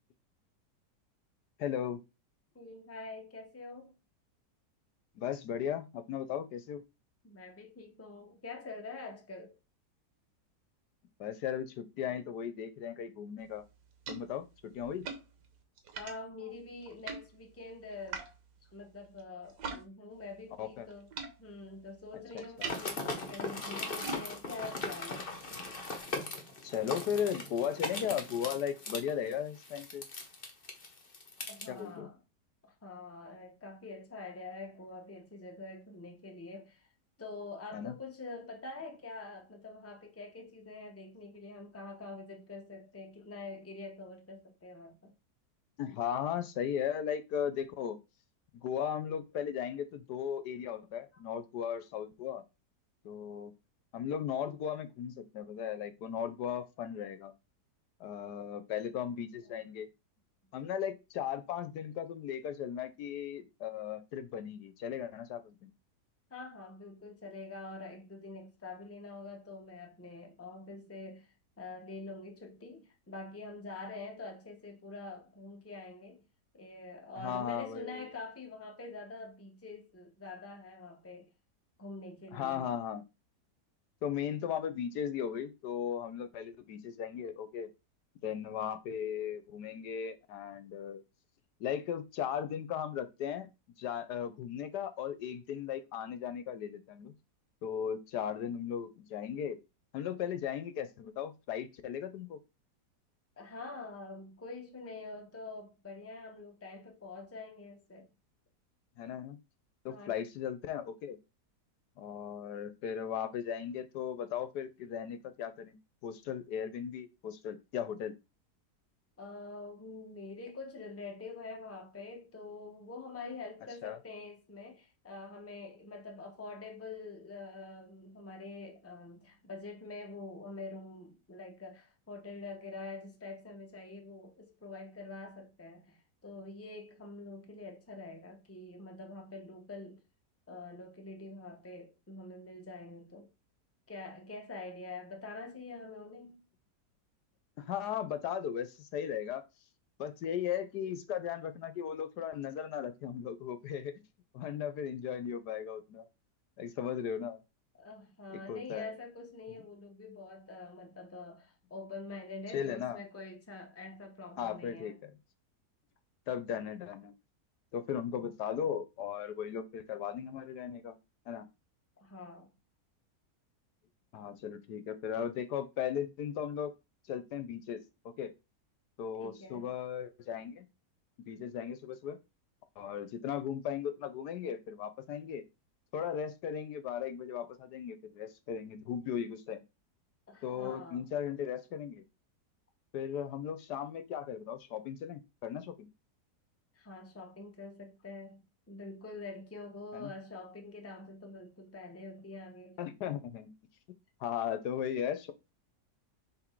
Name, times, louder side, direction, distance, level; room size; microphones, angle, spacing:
voice 1, 1.6-2.0 5.2-6.8 11.2-13.6 14.1-15.1 20.6-20.9 22.3-22.7 26.6-30.0 31.7-32.1 37.7-37.9 45.8-48.0 48.6-52.4 53.0-53.5 53.9-57.3 58.0-59.9 60.5-65.7 77.2-78.1 82.3-83.0 84.0-87.7 88.2-91.0 91.6-93.5 93.8-97.1 97.6-99.6 99.9-102.4 109.0-109.4 109.8-111.2 112.0-115.8 116.0-118.1 123.8-124.0 147.6-149.4 150.0-153.9 154.3-156.1 156.6-157.4 158.3-158.9 159.5-159.6 162.5-163.0 164.4-165.1 166.3-167.1 167.7-170.9 171.3-171.5 174.1-176.7 177.1-178.3 179.0-180.7 181.2-182.2 182.8-185.4 185.9-189.6 190.4-192.0 192.9-195.9 199.9-200.1 202.8-203.5 204.2-205.3, left 9 dB, 75° left, 1.2 m, -37 dB
voice 2, 2.5-4.0 7.2-9.6 16.0-18.3 18.6-21.1 21.4-25.3 31.5-32.2 32.6-36.9 37.2-45.1 58.1-58.5 59.6-59.8 66.3-76.2 76.5-81.3 81.8-82.7 103.4-108.1 109.9-110.2 119.2-140.0 140.5-143.3 143.9-146.4 157.8-165.0 172.0-172.5 179.2-179.7 190.3-191.1 196.7-202.8, left 3 dB, 10° left, 0.9 m, -46 dB
sound 1, 13.4-19.8 20.1-26.0, right 4 dB, 75° right, 1.7 m, -46 dB
sound 2, 22.6-31.6, left 3 dB, 35° left, 1.3 m, -39 dB
6.0 x 3.6 x 4.5 m
omnidirectional pair, 1.8 m